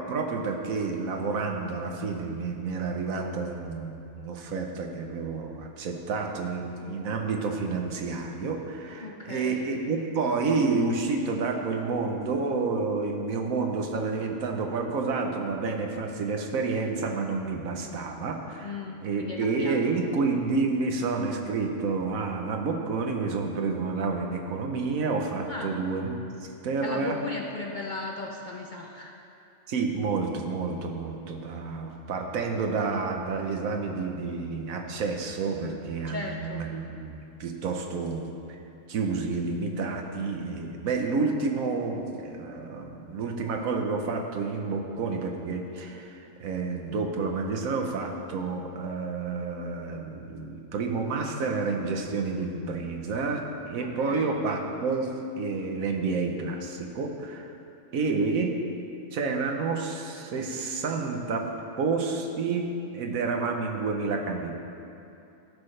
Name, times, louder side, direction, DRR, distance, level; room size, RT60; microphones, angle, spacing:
voice 1, 0.1-18.7 19.0-26.2 26.6-27.1 29.7-38.3 38.9-55.1 55.4-57.5 57.9-58.5 59.1-61.5 61.8-62.7 62.9-64.5, right 4 dB, 75° right, 3 dB, 1.3 m, -29 dB
voice 2, 9.0-9.6 18.6-19.9 25.5-25.7 26.8-29.1 36.1-36.6 53.8-54.3, left 3 dB, 50° left, 0 dB, 0.6 m, -37 dB
15.0 x 6.8 x 3.3 m, 2.8 s
omnidirectional pair, 1.4 m